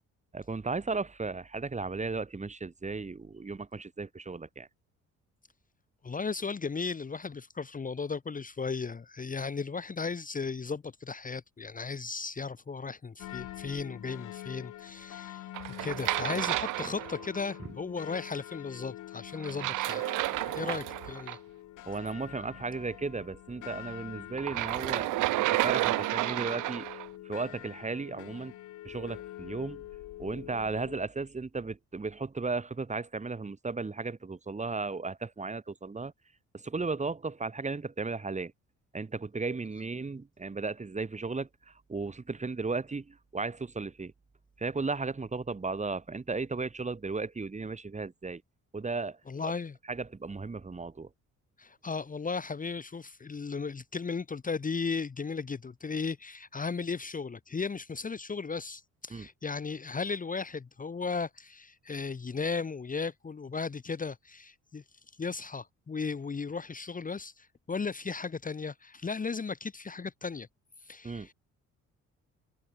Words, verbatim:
كنت عايز أعرف حياتك العملية دلوقتي ماشية إزاي ويومك ماشي إزاي في شغلك يعني. والله سؤال جميل. الواحد بيفكر في الموضوع ده كل شوية. يعني الواحد عايز يظبط كده حياته، يعني عايز يعرف هو رايح من في- فين وجاي من فين وكده، فعايز يحط خطة كده هو رايح على فين بالظبط عشان يظبط حياته. ايه رأيك في الكلام ده؟ هو أنا موافق معاك في حاجة زي كده، بس أنت أنا بالنسبة لي إن هو أنت عارف أنت بتعمل إيه دلوقتي في وقتك الحالي عموما في شغلك في اليوم، وأنت على هذا الأساس أنت بت... بتحط بقى خطط عايز تعملها في المستقبل لحاجة أنت توصل لها أو أهداف معينة توصل لها. بس كله بيتوقف على الحاجة اللي أنت بتعملها حاليا. أنت كنت جاي منين يعني، بدأت إزاي في شغلك ووصلت لفين دلوقتي وعايز توصل لفين. فهي كلها حاجات مرتبطة ببعضها، فأنت إيه طبيعة شغلك دلوقتي والدنيا ماشية فيها إزاي. وده أكتر والله حاجة بتبقى مهمة في الموضوع. اه والله يا حبيبي، شوف ال- الكلمة اللي انت قلتها دي جميلة جدا. قلت لي ايه؟ عامل ايه في شغلك؟ هي مش مسألة شغل بس. مم. يعني هل الواحد هو آه، ينام وياكل وبعد كده ي- يصحى و- ويروح الشغل بس، ولا في حاجة تانية؟ لا، لازم أكيد في حاجات تانية. مم.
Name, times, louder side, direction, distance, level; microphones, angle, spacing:
voice 1, 0.3-4.7 21.8-28.5 28.8-29.8 30.2-36.1 36.5-38.5 38.9-44.1 44.6-48.4 48.7-49.5 49.9-51.1 59.1-59.3 71.0-71.3, right 4 dB, 25° right, 2.2 m, -35 dB
voice 2, 6.0-15.5 15.8-20.1 20.5-21.4 49.3-49.8 51.6-64.8 65.2-70.5 70.8-71.3, left 5 dB, 25° left, 1.2 m, -36 dB
sound 1, 13.2-31.1, left 14 dB, 80° left, 1.6 m, -45 dB
sound 2, 15.5-17.5 19.4-21.4 24.4-27.1, right 19 dB, 90° right, 0.6 m, -31 dB
cardioid pair, 90°, 30 cm